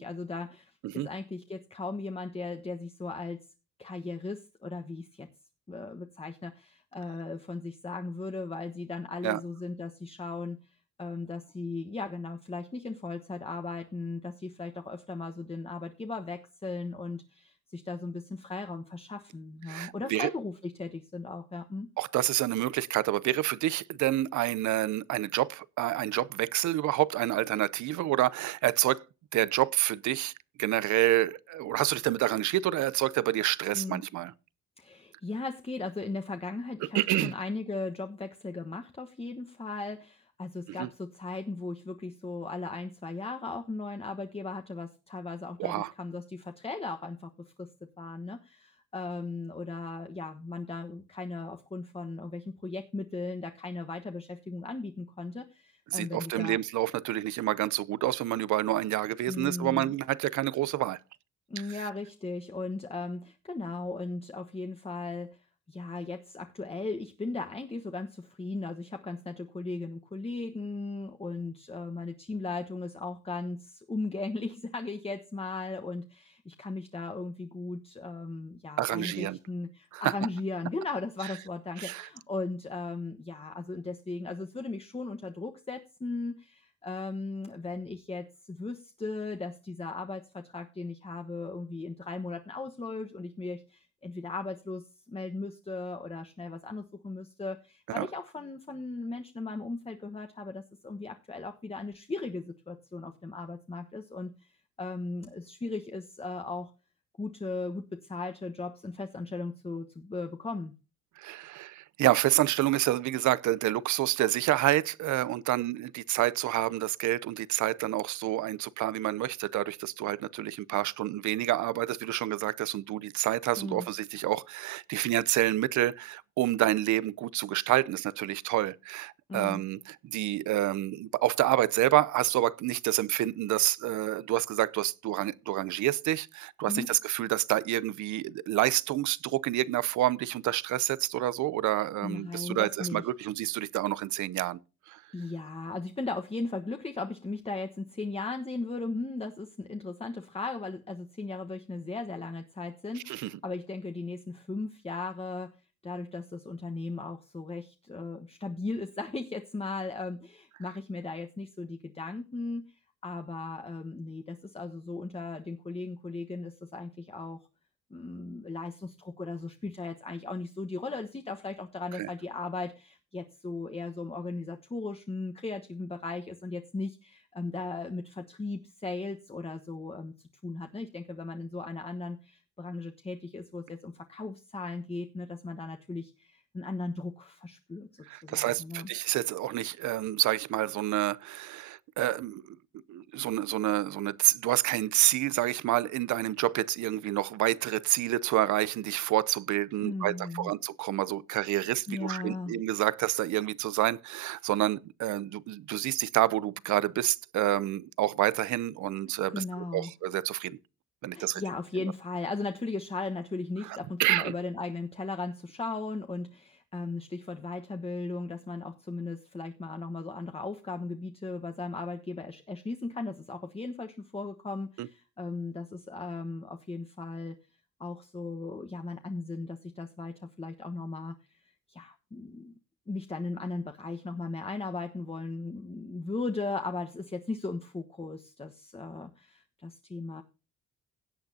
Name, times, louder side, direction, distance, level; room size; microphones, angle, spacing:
voice 1, 0.0-3.4 3.8-5.3 5.7-21.9 33.7-34.0 34.8-47.7 48.0-56.6 59.3-59.9 61.5-65.4 65.7-106.7 107.2-110.7 123.6-123.9 129.3-129.6 136.7-136.9 142.0-143.0 145.1-155.6 155.8-167.5 167.9-188.9 199.8-200.5 201.9-202.6 209.3-209.9 211.1-227.4 227.8-232.5 232.9-240.2, left 3 dB, 20° left, 1.2 m, -37 dB
voice 2, 19.7-20.3 22.0-29.0 29.3-30.3 30.6-34.3 36.9-37.3 40.8-40.9 45.6-45.9 55.9-61.0 61.7-61.8 78.8-79.4 79.9-80.1 81.8-82.1 97.9-98.1 111.2-144.6 144.9-145.0 153.0-153.3 171.9-172.1 188.0-192.6 192.9-210.6 211.0-211.4 213.6-214.3 224.8-224.9, right 15 dB, 75° right, 0.6 m, -28 dB
17.5 x 8.0 x 2.8 m
cardioid pair, 90°, 30 cm